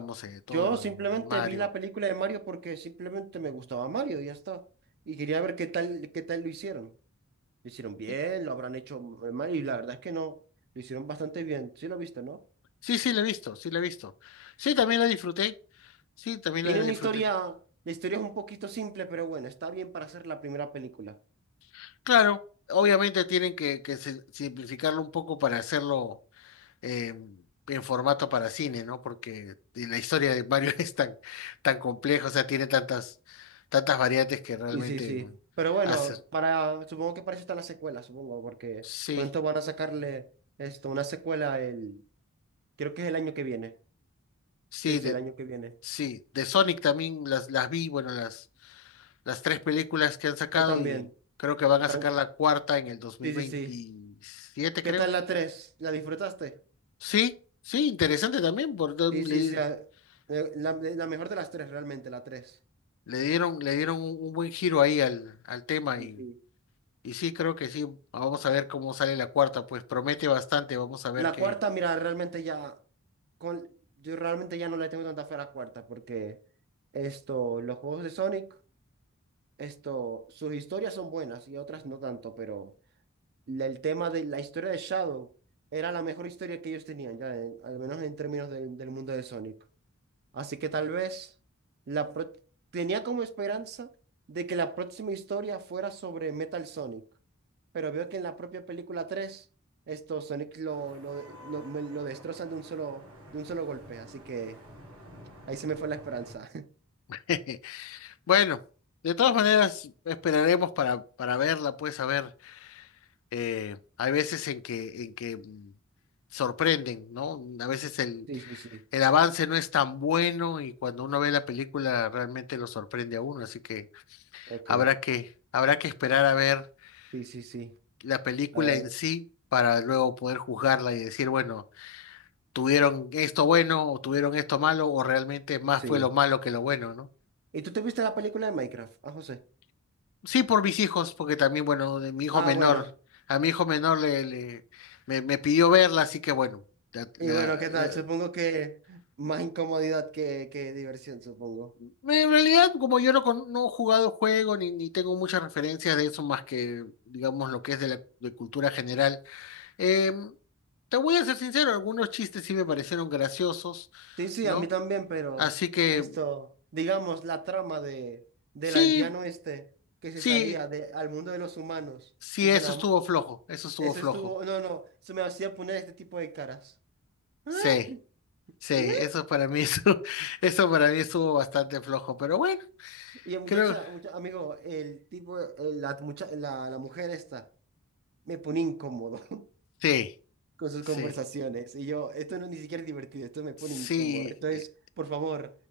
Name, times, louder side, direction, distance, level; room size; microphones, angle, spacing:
voice 1, 0.0-0.8 1.3-1.6 12.8-15.5 16.2-16.9 21.7-22.4 22.7-26.2 26.8-27.4 27.7-35.2 35.9-36.0 38.8-39.2 44.7-45.1 45.8-48.4 49.3-51.0 51.4-55.0 57.0-57.3 57.7-59.6 63.1-66.2 67.0-71.5 107.1-108.6 109.0-112.8 113.3-115.7 116.3-118.6 118.9-123.9 124.3-125.3 125.5-126.9 128.0-129.2 129.5-132.2 132.6-137.1 140.2-142.8 143.3-146.6 146.9-148.0 151.8-160.3 160.9-164.2 164.4-164.6 165.4-166.2 168.7-169.1 170.2-170.6 172.2-174.2 177.6-177.8 178.6-183.2 183.5-183.8 189.8-190.1 191.0-191.1 193.7-194.3, left 8 dB, 70° left, 0.3 m, -27 dB
voice 2, 0.5-4.7 5.1-6.9 7.6-10.4 10.8-12.4 16.6-17.6 17.9-21.2 34.7-38.9 39.2-40.3 40.6-42.0 42.8-43.7 44.9-45.7 50.5-51.1 51.9-52.1 53.2-53.8 54.8-56.6 59.1-59.8 60.3-62.5 66.0-66.4 71.2-72.8 73.4-76.4 76.9-78.5 79.6-82.7 83.5-85.3 85.7-89.6 90.3-91.3 91.9-92.4 92.7-93.9 94.3-97.1 97.7-99.4 99.9-103.1 103.3-104.6 105.5-106.7 118.3-118.8 124.5-124.8 127.1-127.7 128.5-128.9 135.8-136.1 137.5-139.4 142.3-142.9 147.2-151.7 164.2-165.5 165.9-168.2 168.5-169.7 170.0-172.1 172.4-172.9 173.8-176.7 177.5-178.0 178.8-179.1 183.3-187.5 188.3-189.4 190.6-195.5, right 5 dB, 50° right, 0.4 m, -33 dB
Vehicle horn car horn honking / Traffic noise roadway noise, 100.7-106.4, equal, 75° right, 1.4 m, -50 dB
6.2 x 2.4 x 3.5 m
head